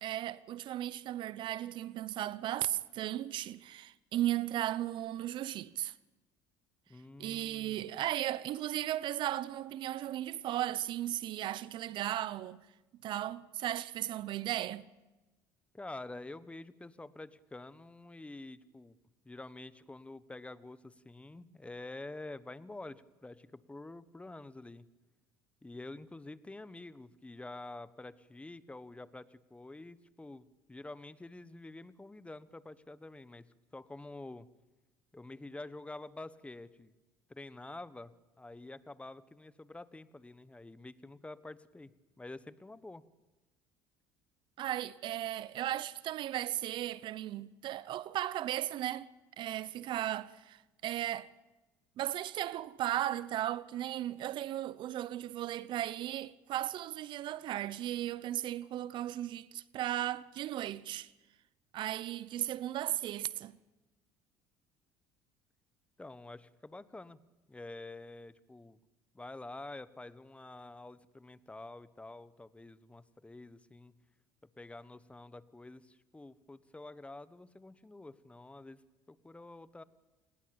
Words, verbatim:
É, ultimamente, na verdade, eu tenho pensado bastante em entrar no, no jiu-jitsu. E Hum, aí, eu- inclusive, eu precisava de uma opinião de alguém de fora, assim, se acha que é legal e tal. Você acha que vai ser uma boa ideia? cara, eu vejo o pessoal praticando e, tipo, geralmente quando pega gosto assim, é, vai embora, tipo, pratica por, por anos ali. E eu, inclusive, tenho amigos que já pratica ou já praticou e, tipo, geralmente eles viviam me convidando para praticar também, mas só como eu meio que já jogava basquete, treinava, aí acabava que não ia sobrar tempo ali, né? Aí meio que nunca participei, mas é sempre uma boa. Ai, é, eu acho que também vai ser, pra mim, t- ocupar a cabeça, né? É, ficar é, bastante tempo ocupada e tal, que nem eu tenho o jogo de vôlei pra ir quase todos os dias da tarde, e eu pensei em colocar o jiu-jitsu pra de noite, aí de segunda a sexta. Então, acho que fica bacana. É, tipo, vai lá, faz uma aula experimental e tal, talvez umas três, assim, pra pegar a noção da coisa. Se, tipo, for do seu agrado, você continua. Senão, às vezes, procura outra.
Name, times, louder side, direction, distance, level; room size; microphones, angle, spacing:
voice 1, 0.0-6.0 7.2-12.6 13.0-14.9 44.6-49.1 49.4-51.3 52.0-61.1 61.7-63.5, right 13 dB, 60° right, 0.9 m, -36 dB
voice 2, 6.9-7.9 15.7-19.0 19.2-24.9 25.6-34.5 35.1-36.9 37.3-43.0 66.0-67.2 67.5-68.8 69.1-73.9 74.4-78.8 79.1-79.8, left 2 dB, 15° left, 1.3 m, -48 dB
28.0 x 20.0 x 8.9 m
supercardioid pair, 80°, 9 cm